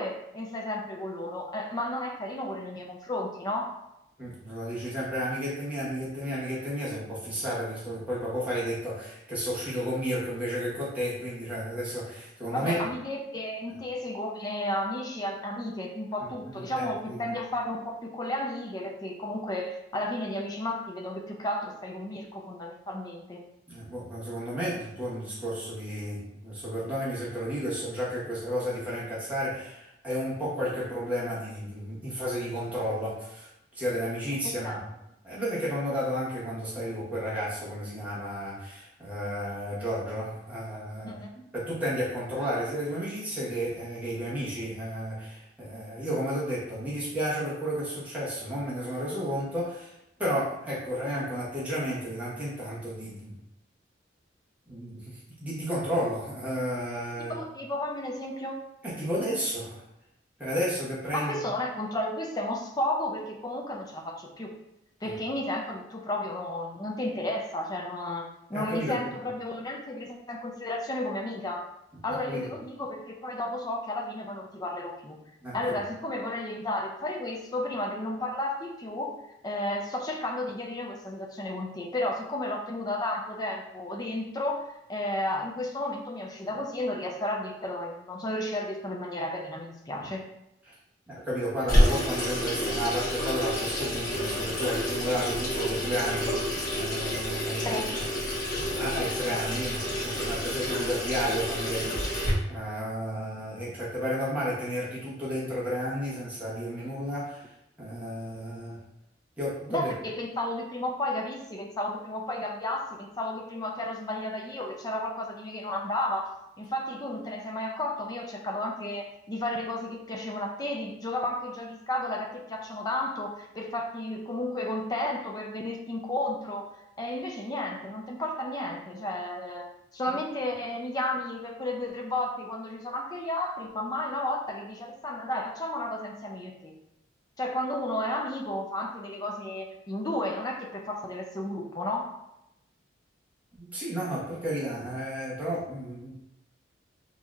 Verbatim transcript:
mi stai sempre con loro, eh, ma non è carino pure nei miei confronti, no? Mm, lo dici sempre amichetta mia, amichetta mia, amichetta mia, sei un po' fissata, visto che poi poco fa hai detto che sono uscito con Mirko invece che con te, quindi cioè, adesso secondo Vabbè, me... amichette intese come amici, a- amiche, un po' tutto. Mm, Diciamo che tendi a eh, farlo un po' più con le amiche, perché comunque alla fine gli amici matti vedo che più che altro stai con Mirko fondamentalmente. Eh, boh, ma secondo me il tuo è un discorso di, adesso perdonami se te lo dico e so già che questa cosa ti farà incazzare, è un po' qualche problema di- in fase di controllo, sia In che dell'amicizia, ma senso? è vero che l'ho notato anche quando stavi con quel ragazzo, come si chiama, eh, Giorgio, Mhm. eh, tu tendi a controllare sia le tue amicizie che, eh, che i tuoi amici. eh, eh, io come ti ho detto, mi dispiace per quello che è successo, non me ne sono reso conto, però ecco, c'è anche un atteggiamento di tanto in tanto di, di- di controllo. Tipo, tipo fammi un esempio. Eh, è tipo adesso, per adesso che Ma questo non prendi... è controllo, questo è uno sfogo perché comunque non ce la faccio più. Perché mi sento che tu proprio non, non ti interessa, cioè non, Eh, ho non mi capito, sento proprio neanche presa in considerazione come amica. ho Allora io te lo capito, dico perché poi dopo so che alla fine poi non ti parlerò più. ho Allora, capito. siccome vorrei evitare di fare questo, prima di non parlarti più, eh, sto cercando di chiarire questa situazione con te. Però, siccome l'ho tenuta tanto tempo dentro, eh, in questo momento mi è uscita così e non riesco a dirtelo, e non sono riuscita a dirtelo in maniera carina, mi dispiace. Eh, ho capito, guarda, la colpa mi sembra essere una parte proprio a questo punto, visto che tu hai accumulato tutto per due anni, Tre. eh, ah, eh, tre anni, cinquantasei seduti al diario, fammi dire, eh, e cioè ti pare normale tenerti tutto dentro tre anni senza dirmi nulla? Eh, io t'ho Beh, perché detto, pensavo che prima o poi capissi, pensavo che prima o poi cambiassi, pensavo che prima che ero sbagliata io, che c'era qualcosa di me che non andava. Infatti tu non te ne sei mai accorto, ma io ho cercato anche di fare le cose che piacevano a te, di, giocavo anche ai giochi di scatola che a te piacciono tanto, per farti comunque contento, per venirti incontro. E invece niente, non ti importa niente, cioè solamente mi chiami per quelle due o tre volte quando ci sono anche gli altri, ma mai una volta che dici Alessandra dai facciamo una cosa insieme io e te. Cioè, quando uno è amico fa anche delle cose in due, non è che per forza deve essere un gruppo, no? sì, no, no, per carità, eh, però... mm,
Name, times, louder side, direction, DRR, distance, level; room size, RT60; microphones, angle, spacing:
voice 1, 0.0-3.8 12.5-23.5 34.4-34.8 41.0-41.4 57.3-58.7 61.1-64.6 65.0-71.7 72.0-75.2 75.5-79.2 79.4-90.3 95.8-95.9 97.6-97.9 109.7-126.7 127.0-129.7 129.9-136.7 137.4-142.2, left 1 dB, 20° left, 2 dB, 0.4 m, -33 dB
voice 2, 4.2-12.9 16.2-17.3 23.7-33.5 33.7-34.8 35.2-41.1 41.5-49.9 50.2-53.3 54.7-57.4 58.8-59.8 60.4-61.3 65.0-65.1 68.5-69.0 72.1-72.5 75.4-75.8 90.0-90.1 90.7-90.8 91.1-97.9 98.7-107.5 107.8-108.8 109.4-109.9 130.1-130.2 143.6-146.1, equal, 10° right, -8 dB, 1.2 m, -32 dB
Water tap faucet / Sink (filling or washing), 91.7-102.3, equal, 50° left, 1.3 m, -29 dB
4.3 x 2.8 x 2.4 m, 0.86 s
head